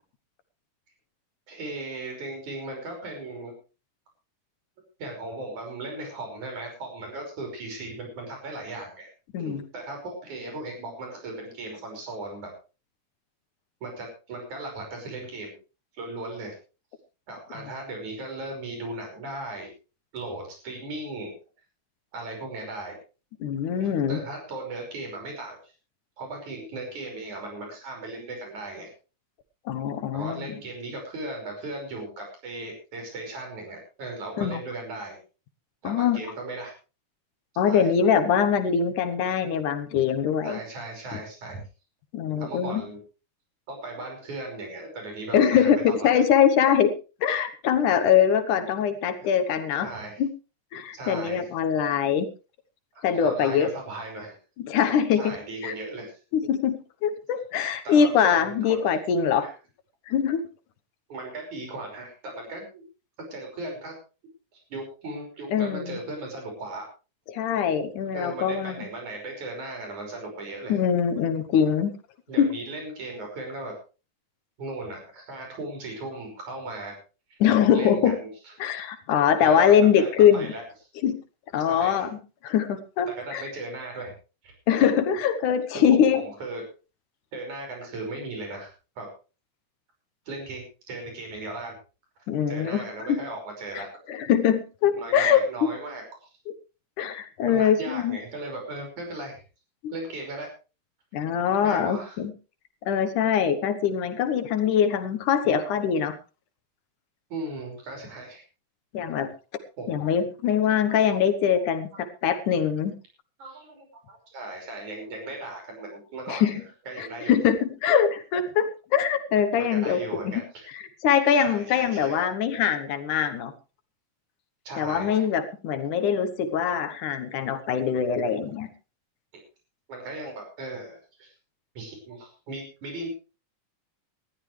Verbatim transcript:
เพย์จริงๆมันก็เป็นอย่างของผมมันเล่นในคอมใช่ไหมคอมมันก็คือ พี ซี มันมันทำได้หลายอย่างไงแต่ถ้าพวกเพย์พวก Xbox มันคือเป็นเกมคอนโซลแบบมันจะมันก็หลักๆก็คือเล่นเกมล้วนๆเลยกับถ้าเดี๋ยวนี้ก็เริ่มมีดูหนังได้โหลดสตรีมมิ่งอะไรพวกนี้ได้แต่ถ้าตัวเนื้อเกมมันไม่ต่างเพราะบางทีเนื้อเกมเองอะมันมันข้ามไปเล่นด้วยกันได้ไงเพราะเล่นเกมนี้กับเพื่อนแต่เพื่อนอยู่กับ PlayStation อย่างเงี้ยเออเราก็เล่นด้วยกันได้แต่บางเกมก็ไม่ได้อ๋อเดี๋ยวนี้แบบว่ามันลิงก์กันได้ในบางเกมด้วยใช่ใช่ใช่ใช่เมื่อก่อนต้องไปบ้านเพื่อนอย่างเงี้ยแต่เดี๋ยวนี้แบบใช่ใช่ใช่ต้องแบบเออเมื่อก่อนต้องไปนัดเจอกันเนาะเดี๋ยวนี้แบบออนไลน์สะดวกกว่าเยอะสบายหน่อยใช่ดีกว่าเยอะเลยดีกว่าดีกว่าจริงเหรอมันก็ดีกว่านะแต่มันก็มันเจอเพื่อนถ้ายุคยุคนั้นมันเจอเพื่อนมันสนุกกว่าใช่เราก็ไปไหนมาไหนได้เจอหน้ากันมันสนุกกว่าเยอะเลยอืมอืมจริงเดี๋ยวนี้เล่นเกมกับเพื่อนก็แบบนู่นอ่ะห้าทุ่มสี่ทุ่มเข้ามาเล่นกันอ๋อแต่ว่าเล่นดึกขึ้นอ๋อแต่ก็ได้ไม่เจอหน้าด้วยเออจริงผมคือเจอหน้ากันคือไม่มีเลยนะแบบเล่นเกมเจอในเกมอย่างเดียวแล้วกันเจอหน้ากันแล้วไม่ค่อยออกมาเจอละน้อยน้อยมากมันยากไงก็เลยแบบเออไม่เป็นไรเล่นเกมก็ได้อ๋อเออใช่ก็จริงมันก็มีทั้งดีทั้งข้อเสียข้อดีเนาะอืมก็ใช่อย่างแบบอย่างไม่ไม่ว่างก็ยังได้เจอกันสักแป๊บหนึ่งใช่ใช่ยังยังได้ด่ากันเหมือนเมื่อก่อนก็ยังได้อยู่เออก็ยังอยู่ใช่ก็ยังก็ยังแบบว่าไม่ห่างกันมากเนาะแต่ว่าไม่แบบเหมือนไม่ได้รู้สึกว่าห่างกันออกไปเลยอะไรอย่างเงี้ยมันก็ยังแบบเออมีมีมีดิน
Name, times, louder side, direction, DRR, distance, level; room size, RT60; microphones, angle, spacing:
voice 1, 1.5-3.5 5.0-9.1 9.4-12.5 13.8-15.5 16.0-16.6 17.3-19.7 20.1-21.3 22.1-23.0 23.8-25.6 26.2-28.9 30.1-35.2 35.8-36.7 37.6-37.9 40.4-41.6 42.4-43.0 43.7-46.1 49.2-49.3 49.8-50.2 50.9-51.5 53.2-54.4 55.2-56.1 57.9-58.8 59.4-59.5 61.1-62.8 63.3-63.9 64.7-66.9 68.1-70.8 72.3-73.7 74.6-77.0 77.3-77.4 77.7-78.5 79.4-79.7 80.0-80.1 80.3-80.6 81.6-82.1 83.1-84.1 84.4-84.5 85.7-86.6 87.3-89.1 90.3-91.8 92.5-93.9 95.0-96.2 97.5-99.4 99.9-100.5 101.6-102.2 107.3-108.4 109.8-109.9 110.9-111.0 111.3-111.7 113.4-116.6 116.9-117.4 119.6-120.7 121.4-122.2 124.7-125.2 129.9-131.3 131.8-133.1, right 2 dB, 65° right, 2 dB, 7.0 m, -37 dB
voice 2, 23.4-24.2 29.7-30.5 34.4-34.6 35.8-36.2 37.6-40.6 42.1-42.8 45.3-46.9 47.2-49.9 50.2-50.3 50.7-52.3 53.0-53.7 54.6-55.4 55.6-55.7 56.3-59.5 60.1-60.4 65.5-66.0 67.3-68.9 70.7-71.9 72.4-72.5 77.4-78.2 78.6-80.5 81.0-81.2 81.5-82.2 82.4-83.4 84.7-86.2 92.3-93.2 93.7-95.4 96.5-96.6 97.0-98.2 101.1-102.3 102.9-106.2 108.9-109.3 109.9-112.9 116.3-116.5 117.0-120.3 121.0-123.5 124.8-128.7, left 8 dB, 75° left, 9 dB, 2.7 m, -23 dB
19.5 x 13.5 x 3.3 m, 0.33 s
omnidirectional pair, 3.7 m